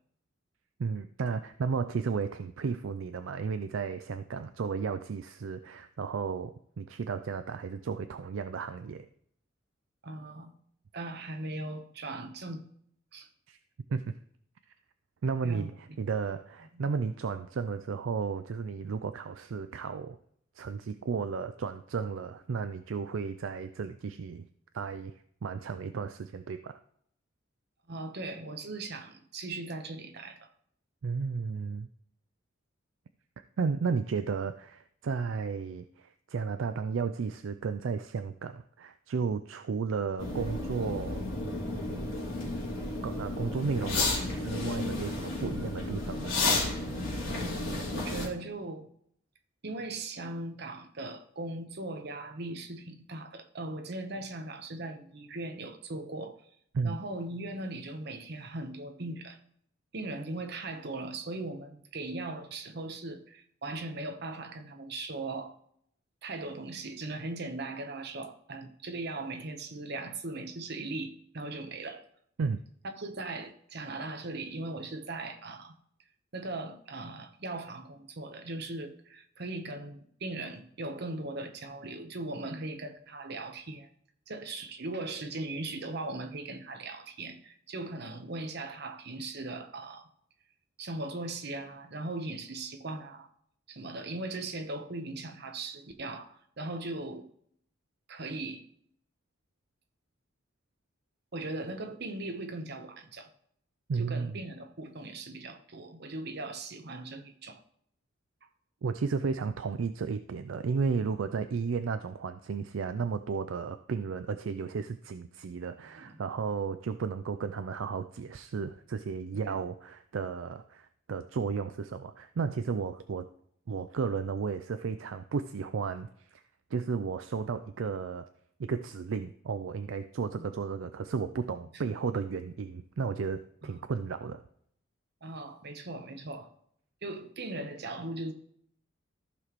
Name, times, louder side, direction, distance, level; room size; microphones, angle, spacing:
voice 1, 0.8-9.1 13.5-13.6 13.9-14.1 15.2-20.2 20.6-24.5 24.7-26.8 31.0-31.9 33.6-41.2 41.7-42.1 43.0-44.1 44.4-46.4 56.7-57.0 72.4-72.6 103.9-104.4 108.8-123.3 123.7-126.4 126.7-128.3 128.6-134.4, right 5 dB, 70° right, 0.4 m, -33 dB
voice 2, 10.0-10.5 10.9-12.6 13.1-13.3 15.4-15.7 27.9-30.5 47.2-48.9 49.6-56.4 56.8-59.4 59.9-65.5 66.2-72.0 72.8-75.7 76.3-83.9 84.3-90.1 90.8-93.3 93.7-97.3 98.1-98.6 101.3-103.3 103.9-107.6 116.0-116.2 119.4-119.6 130.4-130.5 133.6-133.8 135.2-136.5 137.0-138.3, right 2 dB, 55° right, 1.0 m, -39 dB
sound 1, 40.2-48.3, left 2 dB, 75° left, 3.2 m, -32 dB
14.0 x 5.9 x 3.1 m
head